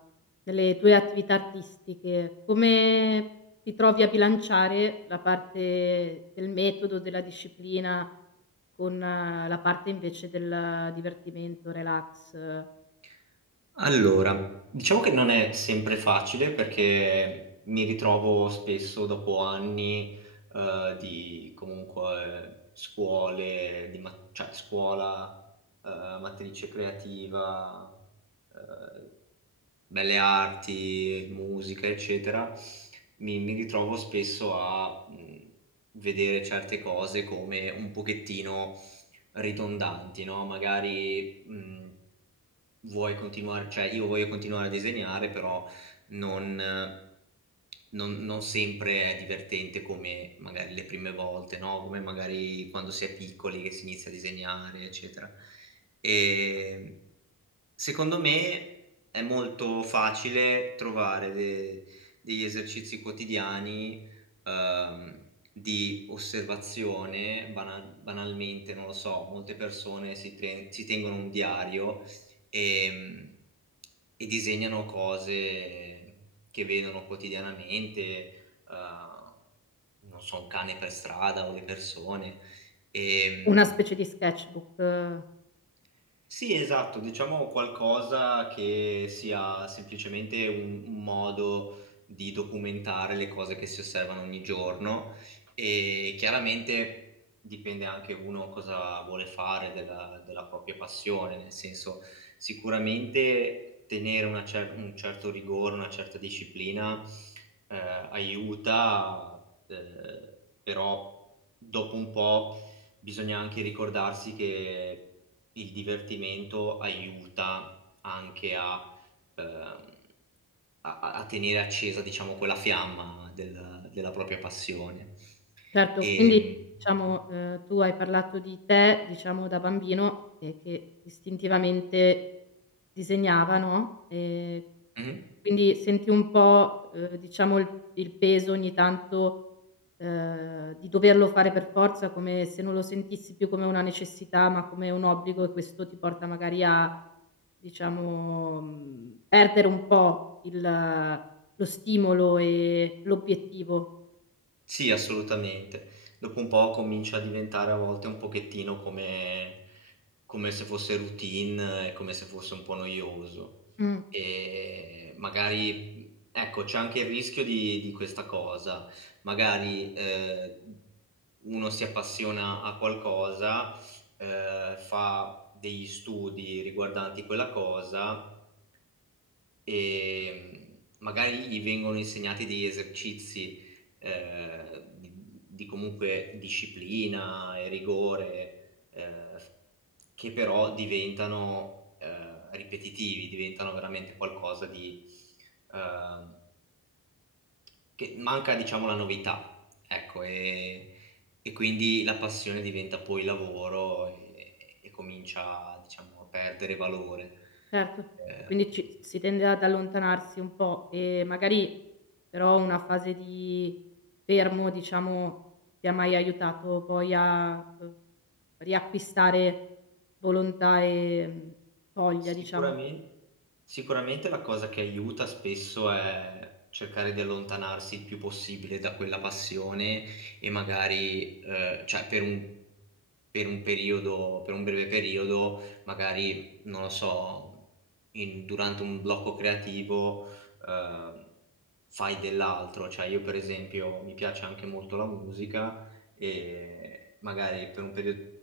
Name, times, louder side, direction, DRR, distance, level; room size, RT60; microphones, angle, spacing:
voice 1, 0.5-1.6 2.0-3.2 3.8-8.1 8.8-12.0 12.3-12.6 83.5-85.2 125.7-126.4 126.8-130.1 130.4-130.8 131.3-132.2 133.0-133.9 134.1-134.6 135.4-137.7 138.0-139.3 140.0-143.0 143.4-146.9 147.7-150.2 150.4-151.2 151.6-153.8 163.8-164.0 207.7-207.9 208.5-211.7 212.3-213.7 214.3-215.3 215.8-217.9 218.6-219.5 220.2-221.5 222.0-222.7, left 3 dB, 30° left, 11 dB, 0.6 m, -25 dB
voice 2, 13.7-14.4 14.7-22.5 22.8-25.3 25.8-27.9 28.5-29.1 29.9-32.9 33.2-35.4 35.9-39.0 39.3-41.9 42.8-46.9 47.9-55.7 56.0-56.9 57.8-58.6 59.1-64.0 64.5-65.2 65.6-72.2 72.5-73.3 74.2-76.1 76.5-79.3 80.0-82.7 82.9-83.6 86.3-96.9 97.4-103.6 103.9-107.4 107.7-109.4 109.7-110.3 110.7-111.0 111.6-112.7 113.0-115.0 115.6-117.7 118.0-118.8 119.4-119.8 120.8-125.8 126.0-126.5 135.0-135.2 154.7-159.9 160.3-163.5 164.1-166.1 166.3-170.8 171.4-175.3 175.6-178.2 179.7-180.7 181.0-188.5 188.9-189.5 190.2-191.7 192.0-196.3 198.0-199.5 199.9-201.1 201.4-204.4 205.0-207.3 208.2-208.6 222.2-223.0 223.7-232.4 233.3-237.5 238.1-241.2 241.9-245.8 246.2-248.2, right 3 dB, 45° right, 8 dB, 1.4 m, -31 dB
11.0 x 7.7 x 6.7 m, 0.83 s
wide cardioid pair, 60°, 38 cm